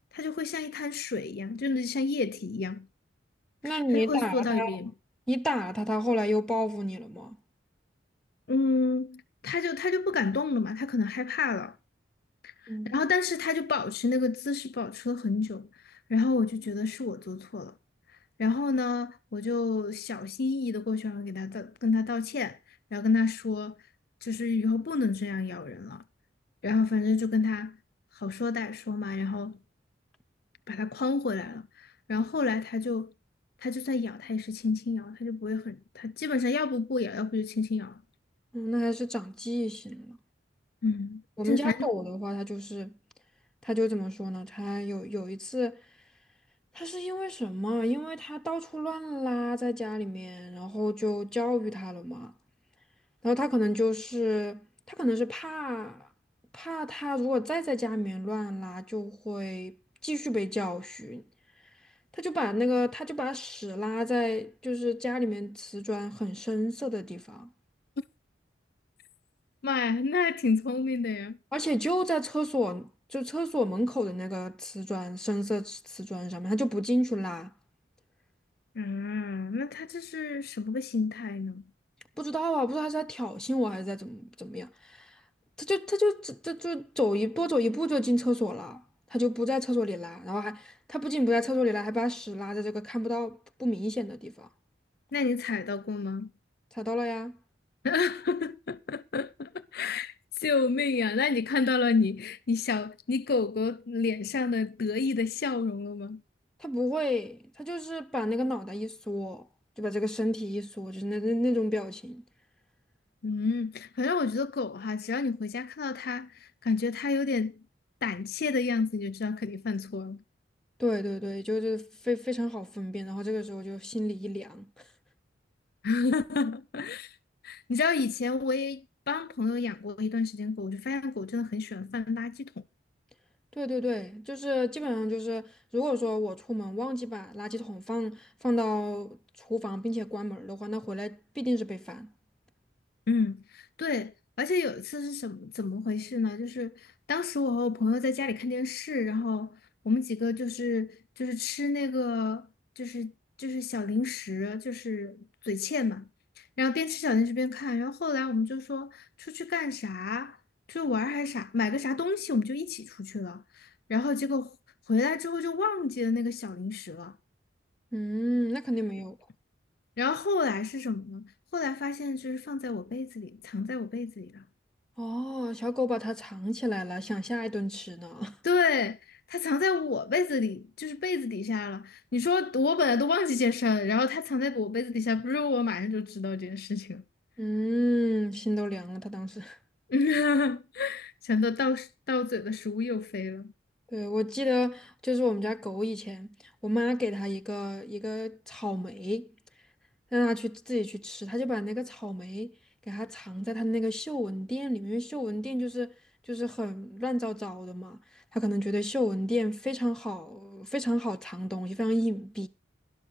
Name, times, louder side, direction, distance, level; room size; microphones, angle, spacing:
voice 1, 0.1-2.9 3.6-4.9 8.5-11.8 12.4-12.5 12.9-15.7 16.1-17.7 18.4-22.6 22.9-23.8 24.2-26.0 26.6-27.8 28.2-29.6 30.7-31.7 32.1-33.1 33.6-38.0 40.8-41.9 69.6-71.4 78.8-81.6 95.1-96.3 97.8-100.1 100.4-106.2 113.2-116.3 116.6-117.6 118.0-120.2 125.8-127.1 127.4-132.6 143.1-144.1 144.4-146.7 147.1-149.6 149.8-152.5 152.8-153.1 153.4-156.1 156.6-160.4 160.7-163.4 163.9-164.5 164.9-167.1 170.0-174.4 178.4-179.0 179.3-187.0 189.9-193.5, left 4 dB, 55° left, 0.5 m, -29 dB
voice 2, 3.6-4.7 5.3-7.4 12.7-12.9 38.5-40.2 41.4-43.0 43.6-45.8 46.7-52.3 53.2-54.6 54.9-56.1 56.5-59.8 60.0-61.2 62.1-67.5 71.5-77.5 82.2-85.1 85.6-88.8 89.1-94.5 96.7-97.4 106.6-109.5 109.8-112.2 120.8-124.7 133.6-142.1 167.9-169.2 175.0-178.4 187.4-189.6 193.9-196.4 196.6-199.3 200.1-202.6 202.9-205.9 206.3-208.0 208.3-212.5, left 1 dB, 5° left, 0.7 m, -31 dB
12.5 x 11.5 x 4.6 m
head